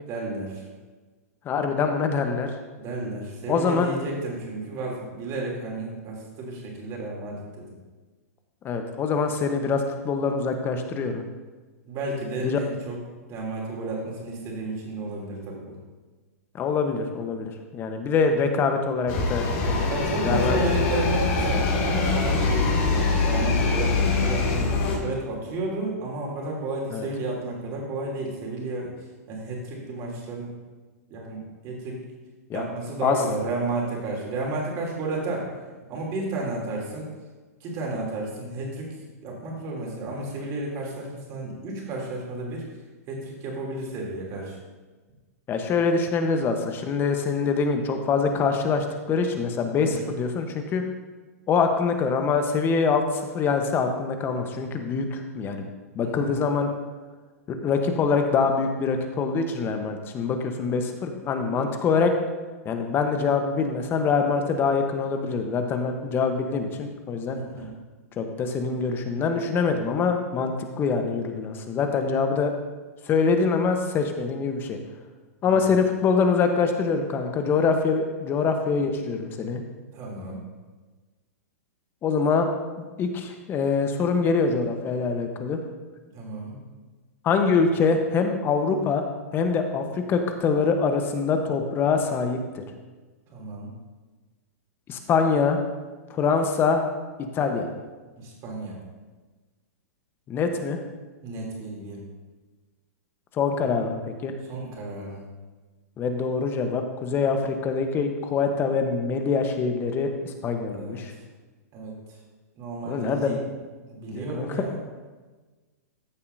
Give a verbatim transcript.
Derler. Harbiden buna derler. Derler. O Seni zaman diyecektim çünkü ben bilerek hani kasıtlı bir şekilde Real Madrid dedim. evet, o zaman seni biraz futboldan uzaklaştırıyorum. Belki de Rica... en çok Real Madrid'e gol atmasını istediğim için de olabilir tabii. Ya olabilir, olabilir. Yani bir de rekabet olarak da Real Madrid... Evet atıyordu ama o kadar kolay değil. Evet. Sevilla yapmak kadar kolay değil. Sevilla yani hat-trick'li maçların yani hat-trick yapması daha kolay Real Madrid'e karşı. Real Madrid'e karşı gol atar ama bir tane atarsın, iki tane atarsın. Hat-trick yapmak zor mesela ama Sevilla ile karşılaşmasından üç karşılaşmada bir hat-trick yapabilir Sevilla'ya karşı. Ya şöyle düşünebiliriz aslında. Şimdi senin dediğin gibi çok fazla karşılaştıkları için mesela beş sıfır diyorsun çünkü o aklında kalır ama Sevilla'ya altı sıfır gelse aklında kalmaz. Çünkü büyük yani bakıldığı zaman rakip olarak daha büyük bir rakip olduğu için Real Madrid. Şimdi bakıyorsun beş sıfır hani mantık olarak yani ben de cevabı bilmesem Real Madrid'e daha yakın olabilirdi. Zaten ben cevabı bildiğim için o yüzden çok da senin görüşünden düşünemedim ama mantıklı yani yürüdün aslında. Zaten cevabı da söyledin ama seçmediğin gibi bir şey. Ama seni futboldan uzaklaştırıyorum kanka. Coğrafya, coğrafyaya geçiriyorum seni. Tamam. O zaman ilk e, sorum geliyor coğrafyayla alakalı. Tamam. Hangi ülke hem Avrupa hem de Afrika kıtaları arasında toprağa sahiptir? Tamam. İspanya, Fransa, İtalya. İspanya. Net mi? Net bilgi. Son kararım peki? Son kararım. Ve doğru cevap Kuzey Afrika'daki Ceuta ve Melilla şehirleri İspanya'ymış. Evet. Normalde nereden biliyorum.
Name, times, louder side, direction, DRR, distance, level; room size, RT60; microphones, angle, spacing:
voice 1, 0.1-0.7 2.8-7.7 11.9-13.0 13.3-15.8 19.9-30.5 31.1-32.0 32.5-35.5 35.9-37.1 37.6-42.7 43.1-44.6 49.7-50.1 56.0-56.3 67.5-67.7 75.4-75.6 79.9-80.4 86.1-86.6 93.3-93.7 98.2-98.8 101.2-102.0 104.5-105.3 110.7-111.0 111.7-112.2 112.6-113.5 113.9-114.8, right 2 dB, 35° right, -2 dB, 3.0 m, -32 dB
voice 2, 1.4-2.5 3.5-3.9 8.6-11.2 12.4-12.6 16.5-19.4 20.2-20.6 26.9-27.1 32.5-32.6 33.0-33.2 45.5-50.8 51.5-55.7 55.9-56.7 57.5-62.1 62.6-67.4 68.2-72.5 73.1-74.8 75.4-79.6 82.0-82.5 83.0-85.6 87.2-89.0 89.3-92.6 94.9-95.6 96.1-96.8 97.3-97.7 100.3-100.8 103.3-104.3 106.0-111.1 112.9-113.4 114.1-114.5, left 5 dB, 25° left, 5 dB, 1.0 m, -24 dB
sound 1, 19.1-25.0, left 3 dB, 45° left, 2.6 m, -23 dB
14.0 x 6.9 x 2.7 m, 1.3 s
hypercardioid pair, 130°, 9 cm